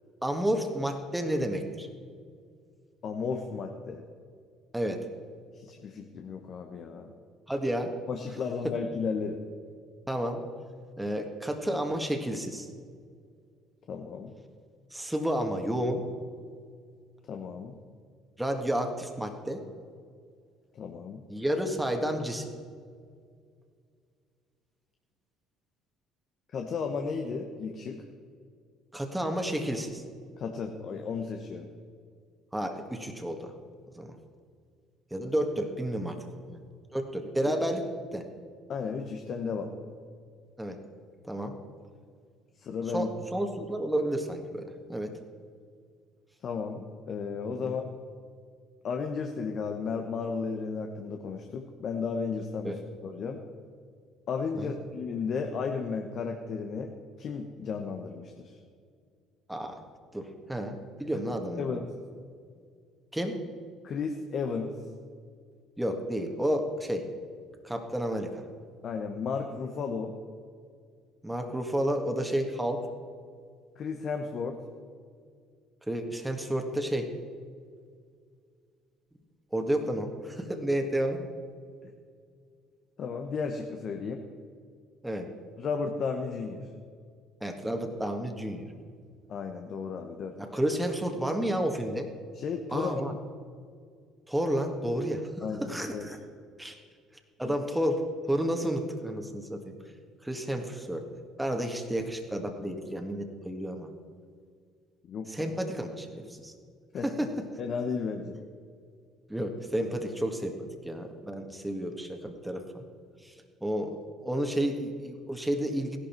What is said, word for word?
Amorf madde ne demektir? Amorf madde. Evet. Hiçbir fikrim yok abi ya. Hadi ya. Başlıklardan belki ilerlerim. Tamam. Ee, katı ama şekilsiz. Tamam. Sıvı ama yoğun. Tamam. Radyoaktif madde. Tamam. Yarı saydam cisim. Katı ama neydi ilk şık? Katı ama şekilsiz. Katı. Onu seçiyorum. Hadi üç üç oldu o zaman. Ya da dört dört bilmiyorum artık. dört dört. Beraberlik de. Aynen üç üçten devam. Evet. Tamam. Sırada son, son sorular olabilir sanki böyle. Evet. Tamam. Ee, o zaman Avengers dedik abi. Marvel evreni hakkında konuştuk. Ben de Avengers'tan evet. soracağım. Avengers evet. filminde Iron Man karakterini kim canlandırmıştır? Aa dur. He, biliyorum ne adamı. Evans. Kim? Chris Evans. Yok değil. O şey Kaptan Amerika. Aynen. Mark Ruffalo. Mark Ruffalo o da şey Hulk. Chris Hemsworth. Chris Hemsworth da şey. Orada yok lan o. Neydi o? Tamam. Diğer şıkkı söyleyeyim. Evet. Robert Downey Junior Evet. Robert Downey Junior Aynen doğru abi. Dört. Ya Chris Hemsworth var mı ya o filmde? Şey Aa var. Thor lan. Doğru ya. Aynen. Adam Thor. Thor'u nasıl unuttuk anasını satayım. Chris Hemsworth. Bana da hiç de yakışıklı adam değil. Yani millet bayılıyor ama. Yok. Sempatik ama şerefsiz. Fena değil bence. Yok sempatik. Çok sempatik ya. Ben seviyorum şaka bir tarafa. O onun şey o şeyde ilgi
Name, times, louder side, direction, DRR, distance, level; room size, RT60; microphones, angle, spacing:
voice 1, 0.2-1.9 4.7-5.1 7.5-7.9 8.6-8.7 10.1-10.4 11.0-12.7 14.9-16.1 18.4-19.6 21.3-22.5 28.9-30.0 32.5-33.5 34.0-34.2 35.1-36.2 36.5-36.6 36.9-37.9 38.1-38.3 40.6-40.8 41.2-41.6 42.9-45.2 47.6-47.7 52.6-52.8 54.6-54.8 59.5-59.8 60.1-61.7 63.1-63.4 65.8-67.1 67.6-68.4 71.2-72.9 75.9-77.1 79.5-81.3 85.0-85.3 87.4-88.7 90.4-92.1 92.7-93.1 94.3-96.2 96.6-96.8 97.4-99.8 100.2-101.1 101.4-103.9 105.3-106.5 107.0-107.3 109.3-112.8 113.2-113.3 113.6-116.0, right 1 dB, 5° right, 4 dB, 1.8 m, -31 dB
voice 2, 3.0-4.0 5.5-7.1 8.1-9.4 13.9-14.3 17.3-17.7 20.7-21.2 26.5-28.0 30.4-31.7 37.5-37.6 38.7-39.7 42.6-43.1 46.4-47.9 48.8-53.4 54.3-56.9 57.2-58.5 61.6-61.9 63.8-64.7 68.8-70.1 73.8-74.6 81.8-81.9 83.0-84.2 85.6-86.7 89.3-90.3 92.3-93.2 95.4-96.1 105.0-105.5 106.9-107.0 107.6-108.4, left 5 dB, 50° left, 4 dB, 1.1 m, -34 dB
16.5 x 11.5 x 4.6 m, 2.1 s
hypercardioid pair, 60°, 0 cm